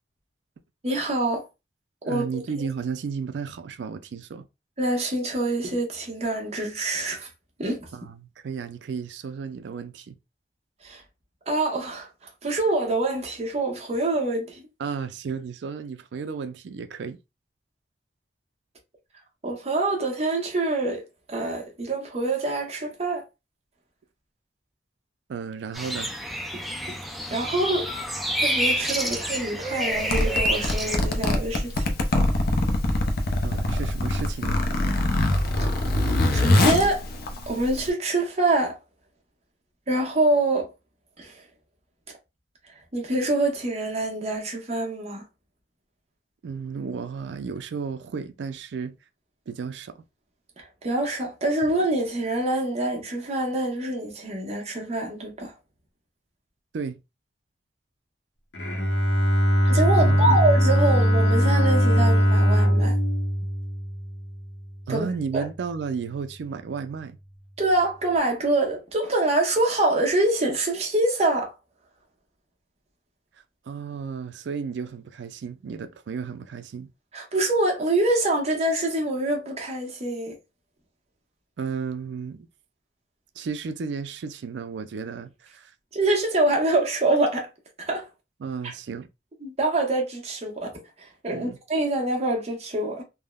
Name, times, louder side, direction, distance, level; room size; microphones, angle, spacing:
voice 1, 0.8-1.4 2.1-2.7 4.8-7.3 7.6-7.9 10.8-11.0 11.5-12.1 12.4-14.6 19.4-21.0 21.3-23.2 27.3-27.9 28.4-31.9 36.3-37.1 37.5-38.8 39.9-40.7 41.2-41.4 42.9-45.2 50.6-55.5 59.6-63.0 64.9-65.1 65.3-65.4 67.6-71.5 77.1-80.3 85.9-87.5 87.8-88.1 89.4-90.7 91.0-93.0, right 2 dB, 35° right, 0.8 m, -25 dB
voice 2, 2.0-4.5 7.9-10.1 14.8-17.2 25.3-26.1 33.4-34.6 46.4-49.0 49.5-50.0 56.7-57.0 60.0-60.4 64.9-67.2 73.7-76.9 81.6-82.5 83.4-85.7 88.4-89.1 91.3-91.6, right 5 dB, 70° right, 0.4 m, -33 dB
sound 1, 25.7-31.0, equal, ahead, 0.3 m, -28 dB
Zipper (clothing), 29.9-37.9, left 1 dB, 60° left, 0.5 m, -23 dB
Bowed string instrument, 58.5-64.5, equal, 75° left, 0.9 m, -20 dB
3.5 x 2.0 x 2.2 m
head